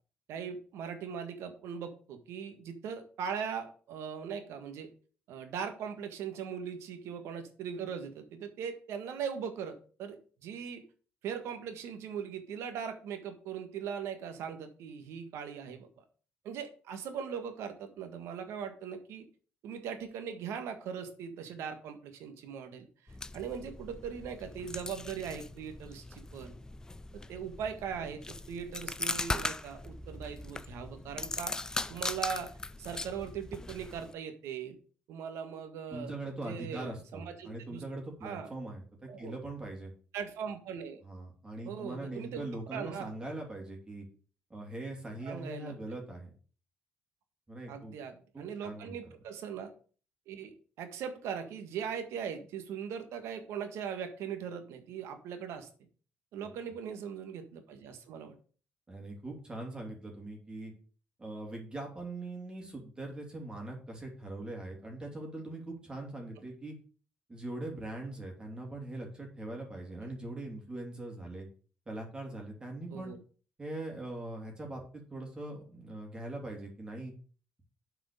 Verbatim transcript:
काही मराठी मालिका आपण बघतो, की जिथं काळ्या अ, नाही का म्हणजे अ, डार्क कॉम्प्लेक्शनच्या मुलीची किंवा कोणाची तरी गरज आहे, तर तिथं ते त्यांना नाही उभं करत. तर जी फेअर कॉम्प्लेक्शनची मुलगी तिला डार्क मेकअप करून तिला नाही का सांगतात, की ही काळी आहे बाबा. म्हणजे असं पण लोकं करतात ना, तर मला काय वाटतं ना, की तुम्ही त्या ठिकाणी घ्या ना खरंच ती तशी डार्क कॉम्प्लेक्शनची मॉडेल आणि म्हणजे कुठेतरी नाही का ती जबाबदारी आहे क्रिएटर्सची पण. तर ते उपाय काय आहे? तर क्रिएटर्सनी नाही का उत्तरदायित्व घ्यावं. कारण का तुम्हाला सरकारवरती टिप्पणी करता येते. तुम्हाला मग अ, तुमच्याकडे तो अधिकार जे असतो आणि समाजाचे दुस तुमच्याकडे तो हां. प्लॅटफॉर्म आहे. तर ते हो. केलं पण पाहिजे. प्लॅटफॉर्म पण आहे. हां. आणि हो, तुम्हाला तर तुम्ही ते नेमकं करा लोकांना ना. सांगायला पाहिजे, की अ, हे सही आहे, हा सांगायला गलत पाहिजे. आहे. नाही खूप, अगदी, अगदी. खूप आणि छान लोकांनी म्हणतात. पण कसं ना, की एक्सेप्ट करा, की जे आहे ते आहे. ती सुंदरता काही कोणाच्या व्याख्येने ठरत नाही. ती आपल्याकडे असते. तर लोकांनी पण हे समजून घेतलं पाहिजे, असं मला वाटतं. नाही, नाही. खूप छान सांगितलं तुम्ही, की अ, विज्ञापनींनी सुंदरतेचे मानक कसे ठरवले आहेत आणि त्याच्याबद्दल तुम्ही खूप छान सांगितले, की जेवढे ब्रँड्स आहेत, त्यांना पण हे लक्षात ठेवायला पाहिजे आणि जेवढे इन्फ्लुएन्सर्स झाले, कलाकार झाले, त्यांनी हो, पण हो. हे अ, ह्याच्या बाबतीत थोडंसं अ, घ्यायला पाहिजे, की नाही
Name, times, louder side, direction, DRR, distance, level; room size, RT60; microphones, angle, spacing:
voice 1, 0.3-4.9 5.3-10.2 10.4-10.8 11.2-16.0 16.4-19.2 19.6-22.9 23.3-26.5 27.1-28.2 28.5-32.5 32.8-34.8 35.1-36.1 36.4-37.8 38.2-38.5 39.1-39.3 40.1-41.0 41.6-42.4 42.7-43.1 45.2-46.0 47.7-49.7 50.3-55.7 56.3-58.3 72.9-73.2, right 7 dB, 80° right, 7 dB, 1.7 m, -40 dB
sound 1, 23.1-34.1, left 2 dB, 15° left, 0.5 m, -39 dB
voice 2, 35.9-39.9 41.0-44.1 44.5-46.3 47.5-48.0 48.3-49.1 58.9-60.7 61.2-66.7 67.3-71.5 71.9-73.1 73.6-77.1, right 2 dB, 20° right, 1 dB, 3.0 m, -41 dB
8.0 x 4.9 x 6.7 m, 0.41 s
cardioid pair, 110°, 5 cm